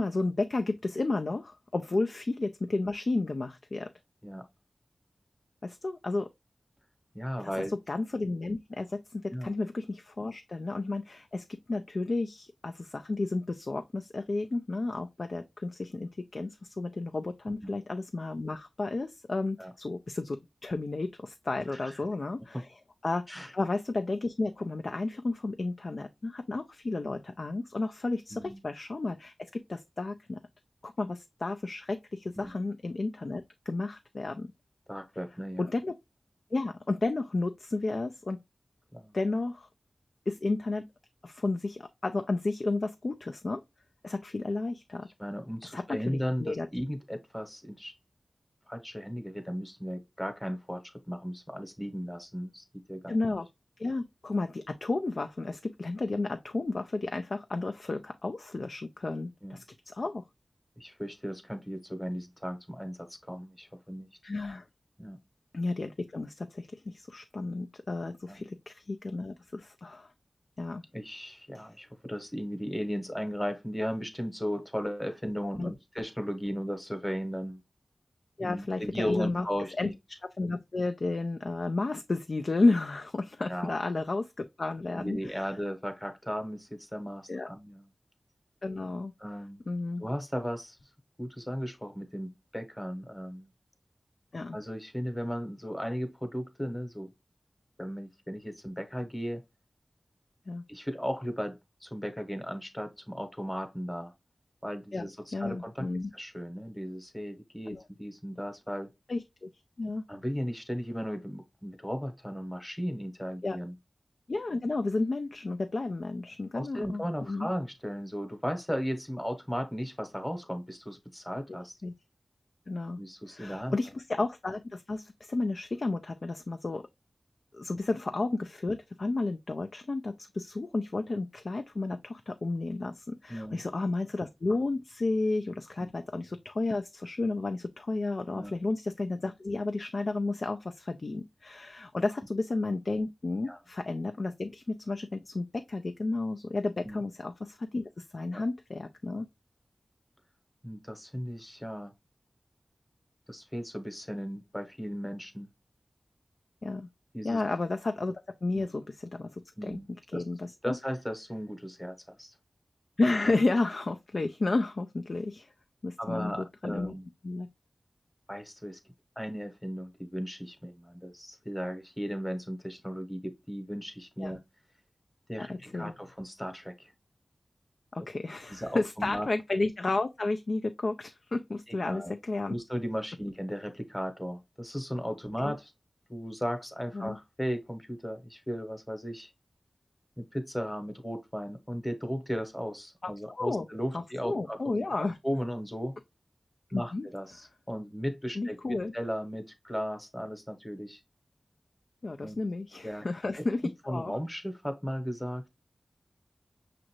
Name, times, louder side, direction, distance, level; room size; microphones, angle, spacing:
voice 1, 0.0-3.9 5.6-6.3 7.4-7.5 7.9-22.7 23.0-30.4 30.8-34.5 35.6-35.9 36.5-38.4 39.1-39.7 40.3-40.8 41.2-43.6 44.0-45.1 45.7-46.7 53.1-53.5 53.8-60.2 64.2-64.7 65.5-70.1 70.6-70.8 71.5-71.7 75.4-75.7 78.4-79.5 79.8-79.9 80.2-85.5 87.3-87.5 88.6-89.1 89.7-90.0 94.3-94.6 100.5-100.6 104.9-106.1 107.7-107.8 109.1-109.5 109.8-110.0 113.4-113.6 114.3-117.5 121.5-121.9 122.7-123.0 123.3-126.8 127.5-149.3 156.6-156.9 157.2-159.8 160.1-160.8 163.0-165.5 165.8-166.9 167.2-167.5 174.2-174.4 175.4-175.9 177.9-182.5 185.4-185.5 186.9-187.2 193.0-193.7 193.9-195.2 196.7-197.1 198.4-198.9 202.0-204.1, left 2 dB, 65° left, 0.4 m, -32 dB
voice 2, 7.1-7.7 9.3-9.5 17.6-17.8 19.6-19.7 21.7-22.0 22.5-22.6 23.3-23.5 28.3-28.6 32.3-32.5 34.9-35.6 38.9-39.1 45.2-47.9 48.7-53.2 59.4-59.6 60.8-64.1 65.0-65.2 68.3-68.4 70.9-77.6 78.4-79.9 83.5-83.8 84.9-87.8 89.2-89.6 90.0-90.8 91.2-93.5 94.5-97.1 97.8-99.4 100.7-101.6 101.8-104.1 104.6-105.9 106.1-108.9 110.1-113.7 116.5-121.8 123.0-123.7 133.3-133.6 135.8-135.9 138.3-138.6 143.5-143.6 146.8-147.0 148.3-148.4 150.6-151.9 153.3-155.5 157.1-157.4 158.5-158.6 159.6-159.9 160.1-160.2 160.6-162.3 166.0-167.0 168.3-168.8 169.2-174.4 175.3-176.9 178.5-179.3 181.7-182.1 182.5-185.7 186.1-189.3 190.2-194.6 195.2-195.9 196.7-201.0 202.2-202.4 202.8-203.1 203.9-205.5, equal, 10° left, 1.0 m, -36 dB
6.2 x 2.5 x 2.9 m
wide cardioid pair, 55°, 0 cm